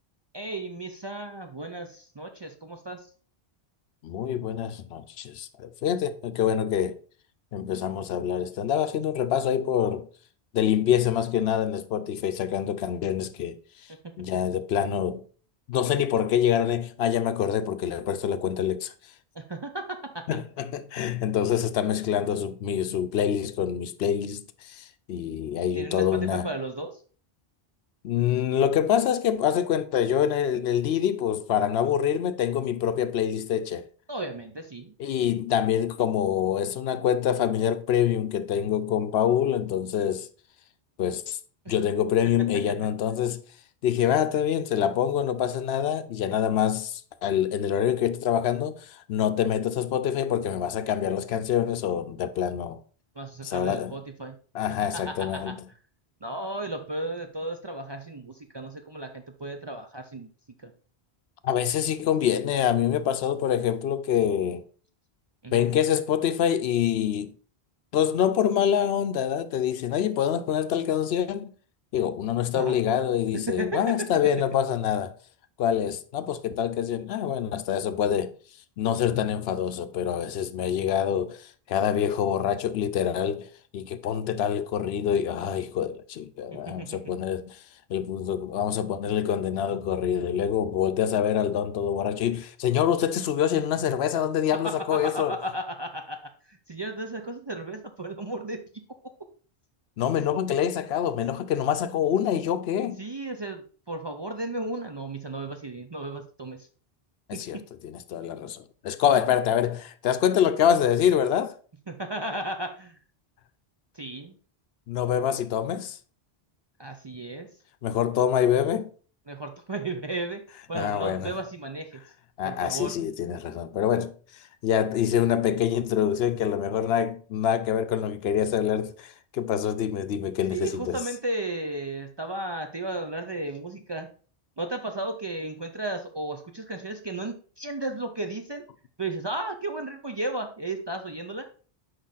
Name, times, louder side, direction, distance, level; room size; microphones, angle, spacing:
voice 1, 0.3-3.1 19.3-20.3 25.7-27.0 34.1-34.9 53.2-54.4 54.9-55.5 56.2-60.3 60.6-60.7 65.4-65.8 72.5-73.0 73.3-74.3 86.5-87.0 94.5-98.8 103.0-106.7 107.3-107.7 111.9-113.0 113.9-114.4 116.8-117.5 119.3-122.0 122.4-123.0 130.5-134.1 134.6-138.6 139.0-141.5, right 2 dB, 35° right, 0.4 m, -34 dB
voice 2, 4.0-7.0 7.5-10.1 10.5-13.6 14.2-15.2 15.7-18.9 20.3-26.5 28.0-33.9 35.0-40.3 41.0-41.4 41.7-43.4 43.8-52.8 53.4-53.9 54.5-55.7 61.4-64.6 65.5-67.3 67.9-71.5 71.9-75.1 75.6-78.3 78.8-87.6 87.9-95.4 100.0-103.0 107.3-111.6 114.9-116.0 117.8-118.9 120.7-121.3 122.4-131.0, left 9 dB, 80° left, 0.8 m, -26 dB
6.2 x 4.8 x 3.9 m
omnidirectional pair, 1.0 m